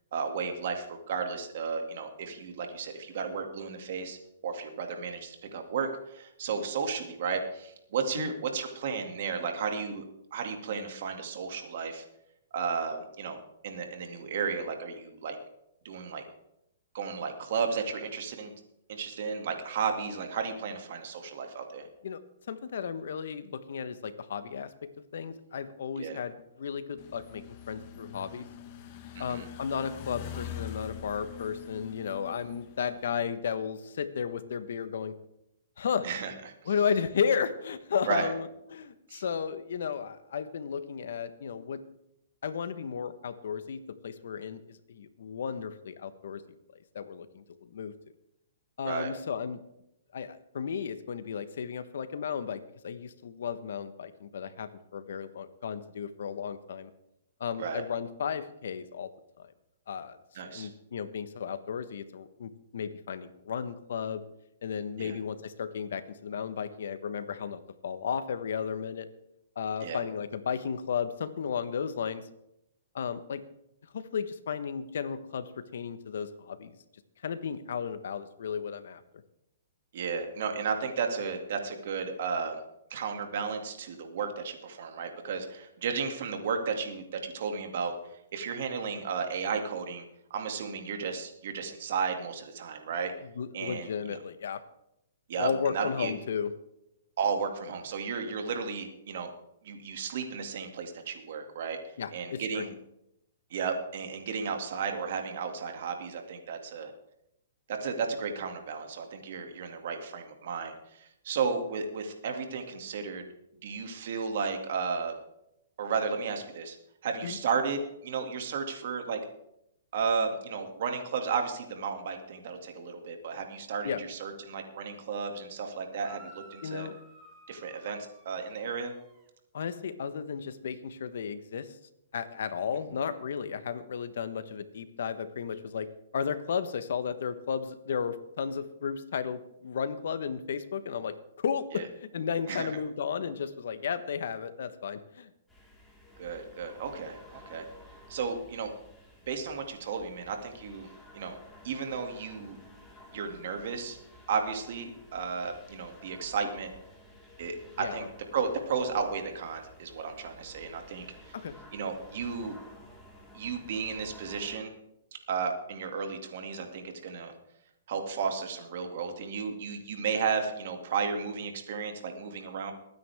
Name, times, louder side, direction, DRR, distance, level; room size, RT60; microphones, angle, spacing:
voice 1, 0.1-4.2 4.4-10.0 10.3-12.0 12.5-13.4 13.6-15.4 15.8-16.2 16.9-18.5 18.9-21.9 26.0-26.2 29.2-29.5 36.0-36.3 38.1-38.3 39.1-39.2 48.8-49.1 57.6-57.8 60.3-60.7 65.0-65.2 69.8-70.0 79.9-82.6 82.9-88.0 88.3-90.0 90.3-93.1 93.5-94.2 95.3-96.1 97.2-99.3 99.6-101.8 102.1-102.7 103.5-106.9 107.7-113.2 113.6-115.1 115.8-116.8 117.0-119.2 119.9-126.9 127.5-128.9 141.7-141.8 142.5-142.7 146.2-147.7 148.1-148.7 149.3-151.4 151.6-152.6 153.1-154.0 154.3-156.7 157.4-158.1 158.3-161.4 161.7-162.6 163.3-164.7 165.3-167.3 167.9-172.7, right 5 dB, 60° right, 5 dB, 2.4 m, -33 dB
voice 2, 22.5-24.7 25.1-28.5 29.2-35.1 35.8-36.1 36.6-41.8 42.4-46.4 46.9-47.9 48.8-49.6 50.1-56.9 57.4-59.1 59.4-59.5 59.9-60.2 60.4-64.2 64.6-69.1 69.6-72.2 72.9-73.4 73.9-76.8 77.2-79.0 93.3-94.6 95.4-96.5 102.0-102.7 117.2-117.4 123.8-124.0 126.6-126.9 129.5-131.8 132.1-135.9 136.1-145.3 157.8-158.1 161.3-161.5, left 7 dB, 70° left, 12 dB, 1.2 m, -34 dB
sound 1, 27.0-33.2, left 10 dB, 45° left, 1.2 m, -43 dB
sound 2, 126.0-129.3, right 2 dB, 20° right, 2.9 m, -54 dB
sound 3, 145.5-164.6, left 1 dB, 5° left, 4.2 m, -53 dB
22.0 x 9.5 x 3.6 m, 0.82 s
hypercardioid pair, 140°, 0 cm